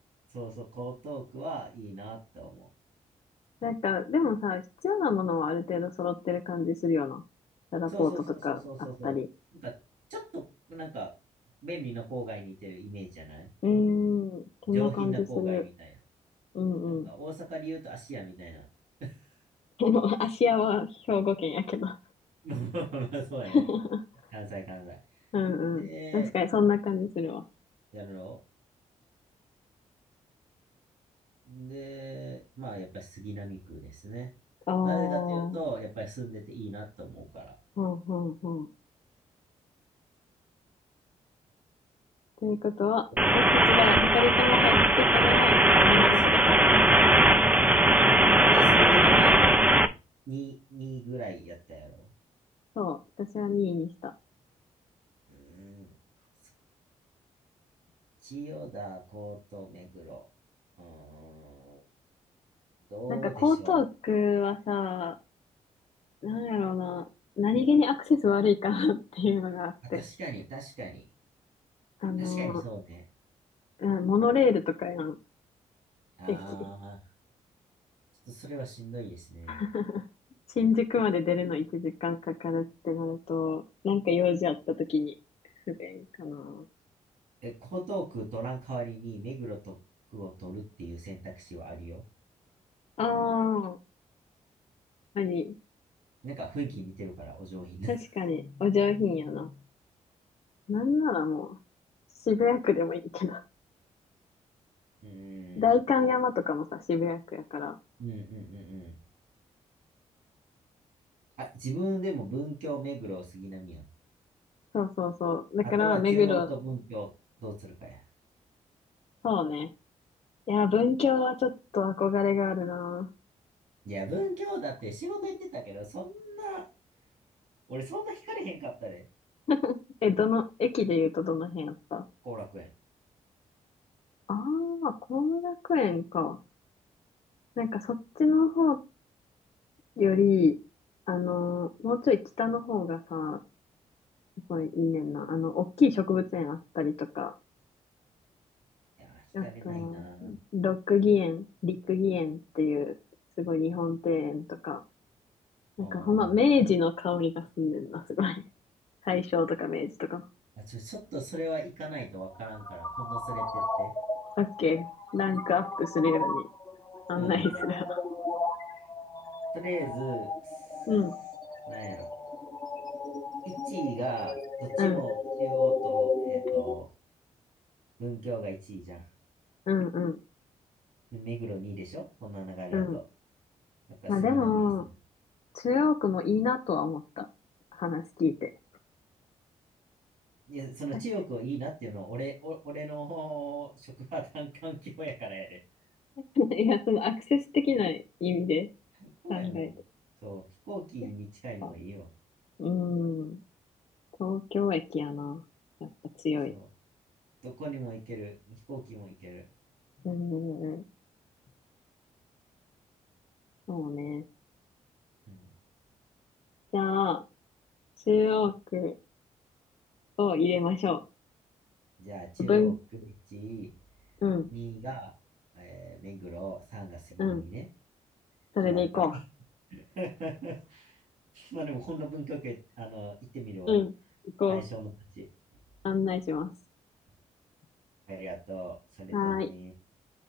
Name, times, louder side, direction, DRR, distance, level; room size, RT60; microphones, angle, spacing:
voice 1, 0.3-2.7 7.9-9.1 9.6-9.7 10.1-10.4 10.7-11.1 11.6-13.5 14.7-15.9 16.9-18.6 19.0-19.3 22.4-23.6 24.3-25.0 25.7-26.3 27.9-28.4 31.5-34.3 34.8-37.5 46.1-46.6 48.5-49.3 50.3-52.1 55.3-55.9 58.2-60.2 60.8-61.8 62.9-63.7 69.9-71.0 72.2-73.0 76.2-77.0 78.3-79.6 87.4-89.8 90.1-92.0 96.2-98.0 105.0-105.7 108.0-109.0 111.4-113.8 115.6-117.1 117.4-118.0 123.8-126.7 127.7-129.0 132.2-132.7 149.0-150.3 155.8-156.4 160.7-163.9 167.2-167.5 169.5-170.8 171.7-172.1 173.6-176.9 178.0-179.0 181.1-183.0 184.0-184.7 190.5-195.6 199.0-199.7 200.2-202.1 206.5-206.7 207.4-209.4 215.3-215.5 222.0-222.7 223.3-223.7 224.5-225.1 225.5-227.7 228.6-229.0 229.7-231.0 231.3-233.8 234.5-235.2 238.1-239.7, right 2 dB, 80° right, -1 dB, 3.2 m, -38 dB
voice 2, 3.6-7.2 7.7-8.6 9.0-9.3 13.6-15.6 16.5-17.1 19.8-22.0 23.5-24.0 25.3-27.4 34.7-35.6 37.8-38.7 42.4-43.0 43.3-46.7 52.8-54.1 63.1-65.1 66.2-67.0 67.4-70.0 72.0-72.6 73.8-75.1 76.3-76.6 79.5-80.0 80.6-85.1 85.7-86.6 93.0-93.8 95.1-95.5 97.9-99.5 100.7-101.6 102.2-103.4 105.6-107.7 114.7-116.5 119.2-119.7 120.5-123.1 129.5-132.0 134.3-136.4 137.6-138.8 140.0-140.5 141.1-143.4 144.5-147.3 149.3-152.9 153.4-154.8 155.8-158.4 159.0-160.2 164.4-164.9 165.1-166.4 167.1-168.0 170.9-171.1 174.8-175.0 179.7-180.2 182.7-183.0 184.1-184.9 185.5-187.3 187.7-188.5 196.4-198.7 199.3-199.7 201.6-201.7 202.6-203.4 204.2-205.4 205.8-205.9 206.2-206.5 210.0-210.8 213.7-214.2 216.7-217.2 218.1-218.9 220.2-221.0 222.4-222.7 224.2-224.5 227.2-227.4 228.5-229.2 233.7-233.9 234.4-234.6 235.8-236.5 239.1-239.5, left 6 dB, 55° left, 5 dB, 0.8 m, -27 dB
sound 1, 43.2-49.9, right 1 dB, 10° right, 0.8 m, -20 dB
sound 2, 162.3-176.8, left 4 dB, 30° left, 1.4 m, -34 dB
9.1 x 3.4 x 4.0 m, 0.27 s
cardioid pair, 90°, 13 cm